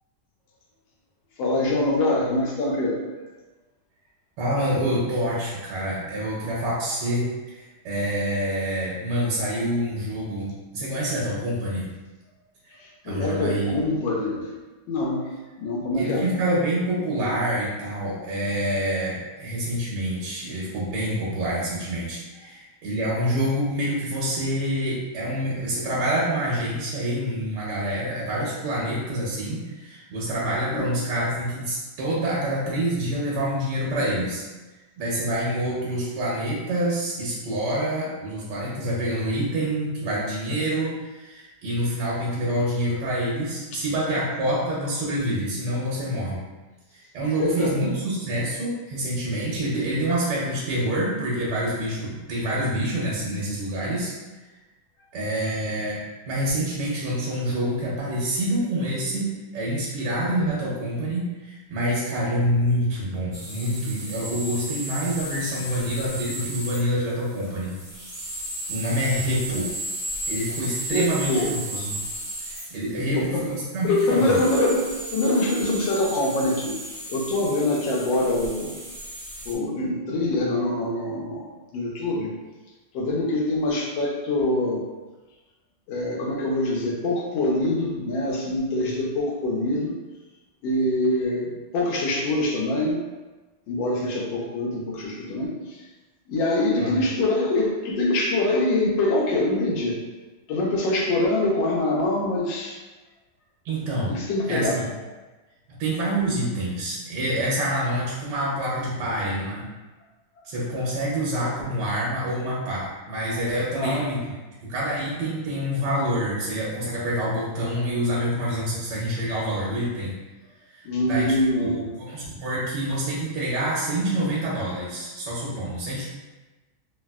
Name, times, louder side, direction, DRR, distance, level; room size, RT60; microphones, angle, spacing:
voice 1, 1.4-3.0 12.8-14.5 14.9-15.3 15.6-16.2 30.7-30.9 47.4-47.7 70.9-71.6 73.1-73.5 73.8-78.7 79.5-82.3 82.9-84.8 85.9-89.9 90.6-93.0 93.7-95.5 96.3-100.0 100.5-102.8 104.1-104.8 113.7-114.0 120.8-121.8, left 2 dB, 85° left, -2 dB, 1.4 m, -24 dB
voice 2, 4.4-11.9 12.6-12.7 13.0-13.8 15.9-34.4 35.0-46.4 46.9-54.1 55.1-67.8 68.7-69.7 70.3-72.0 72.5-74.4 96.8-97.0 103.6-104.1 104.4-104.8 105.8-109.7 110.4-114.2 114.6-120.1 120.7-126.0, right 1 dB, 75° right, -5 dB, 1.2 m, -27 dB
sound 1, 63.3-79.5, right 1 dB, 45° right, 1.1 m, -35 dB
3.1 x 2.6 x 2.2 m, 1.2 s
omnidirectional pair, 1.9 m